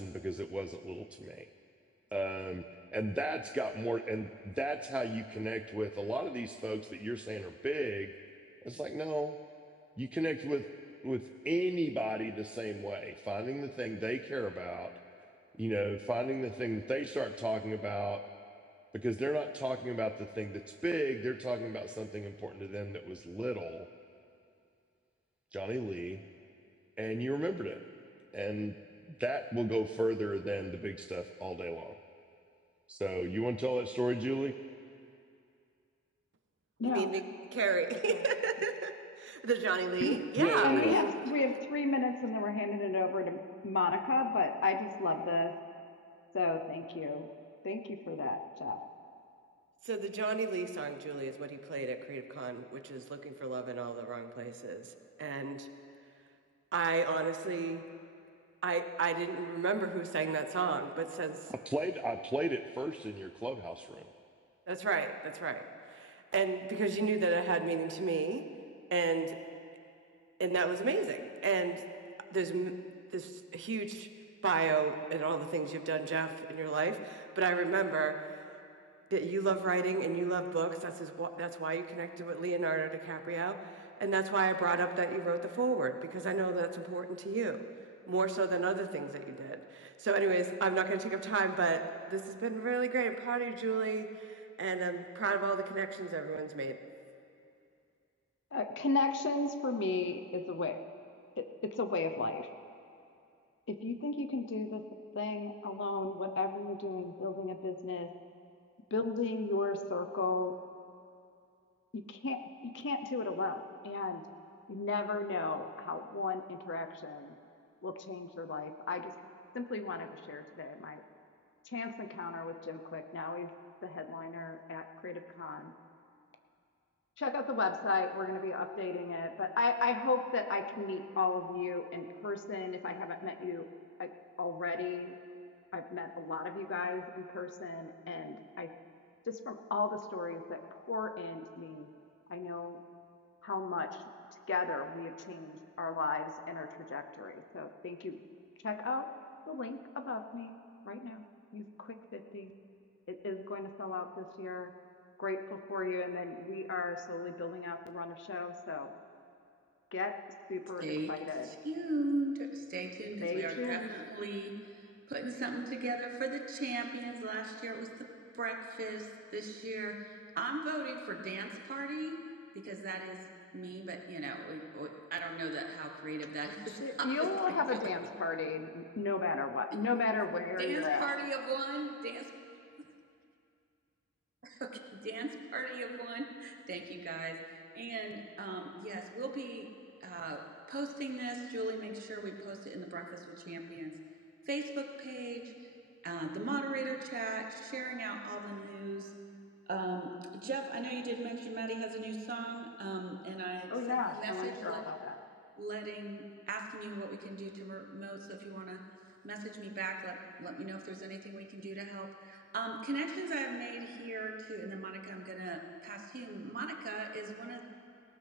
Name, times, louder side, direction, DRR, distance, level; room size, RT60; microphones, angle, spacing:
voice 1, 0.0-1.5 2.1-2.6 2.9-8.1 8.6-9.4 10.0-10.6 11.0-14.9 15.6-18.2 18.9-23.9 25.5-26.2 27.0-27.8 28.3-28.7 29.1-31.9 32.9-34.5 40.4-40.9 61.5-64.1, right 1 dB, 5° right, 6 dB, 0.3 m, -35 dB
voice 2, 36.8-37.2 37.5-38.9 39.2-41.1 49.9-54.9 55.2-55.7 56.7-57.9 58.6-61.4 64.7-65.6 65.9-68.5 68.9-69.4 70.4-71.8 72.3-72.8 73.1-74.1 74.4-78.2 79.1-83.6 84.0-87.6 88.1-96.8, right 4 dB, 70° right, 9 dB, 0.7 m, -32 dB
voice 3, 37.9-38.2 40.0-40.2 40.6-45.6 46.3-47.3 47.6-48.8 98.5-100.8 101.4-102.5 103.7-104.8 105.1-108.1 108.9-110.5 111.9-114.2 114.7-117.3 117.8-119.1 119.5-121.0 121.7-123.5 123.8-125.7 127.2-133.7 134.0-134.1 134.4-135.1 135.7-138.7 139.3-141.9 142.3-142.8 143.4-144.0 144.5-148.2 148.6-149.1 149.5-150.5 150.8-151.2 151.5-152.5 153.1-154.7 155.2-158.9 159.9-160.2 160.5-161.5 163.2-163.9 176.7-181.1 203.7-205.2, left 3 dB, 65° left, 8 dB, 0.7 m, -35 dB
voice 4, 160.8-161.2 161.4-164.5 165.1-168.1 168.3-172.3 172.5-173.3 173.5-177.8 180.6-182.2 184.4-189.7 190.0-193.9 194.5-195.7 196.0-199.1 199.7-204.8 205.6-208.8 209.2-217.6, right 2 dB, 50° right, 4 dB, 1.1 m, -39 dB
18.5 x 18.0 x 3.3 m, 2.5 s
head